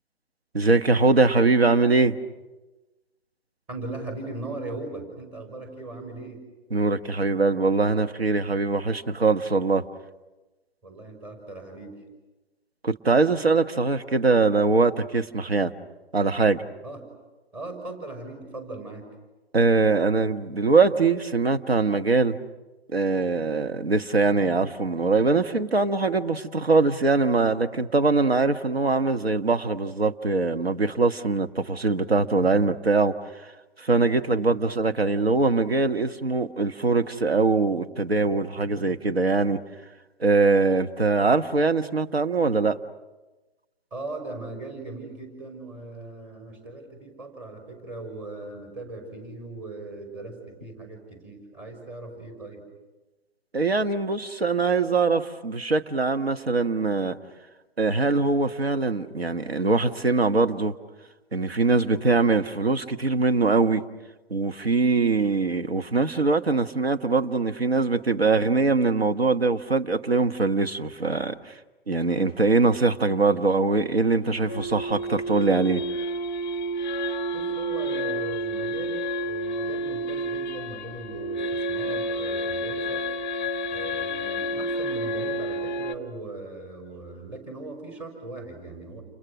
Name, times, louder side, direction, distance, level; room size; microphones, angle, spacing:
voice 1, 0.5-2.1 6.7-9.8 12.8-15.7 16.1-16.6 19.5-22.4 22.9-33.1 33.8-39.6 40.2-42.8 53.5-57.2 57.8-60.7 61.3-63.8 64.3-71.5 71.9-75.8, right 3 dB, 75° right, 1.4 m, -22 dB
voice 2, 3.7-6.4 10.8-11.9 16.8-17.0 17.5-19.1 43.9-52.6 77.3-83.1 83.7-89.0, right 2 dB, 25° right, 6.1 m, -39 dB
sound 1, 74.5-85.9, equal, 10° left, 1.0 m, -30 dB
29.5 x 29.5 x 6.3 m
figure-of-eight pair, 130°, 31 cm